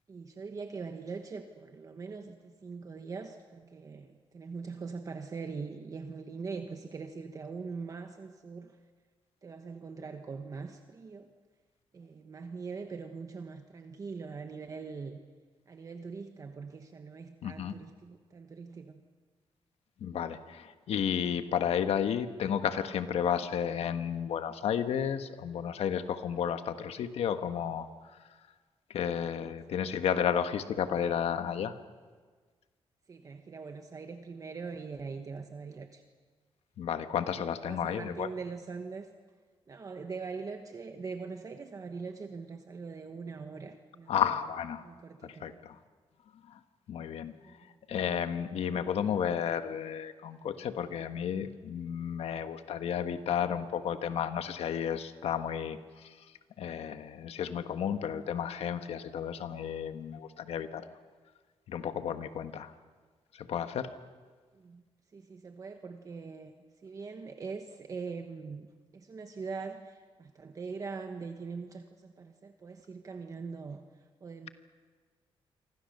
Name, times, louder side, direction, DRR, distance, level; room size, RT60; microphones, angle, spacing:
voice 1, 0.1-8.8 9.4-11.3 11.9-15.2 15.7-19.0 29.2-29.3 29.7-30.1 33.1-36.0 37.7-39.1 39.7-44.2 44.8-45.6 47.4-47.8 64.5-64.8 65.1-68.7 68.9-73.8 74.2-74.5, right 4 dB, 35° right, 6 dB, 1.2 m, -42 dB
voice 2, 17.4-17.7 20.0-27.9 28.9-31.8 36.8-38.3 44.1-44.8 45.2-45.7 46.5-46.6 46.9-47.3 47.9-56.1 56.6-60.9 61.7-62.7 63.3-63.9, left 8 dB, 80° left, 9 dB, 1.4 m, -32 dB
28.0 x 24.5 x 6.7 m, 1.5 s
wide cardioid pair, 165°, 10 cm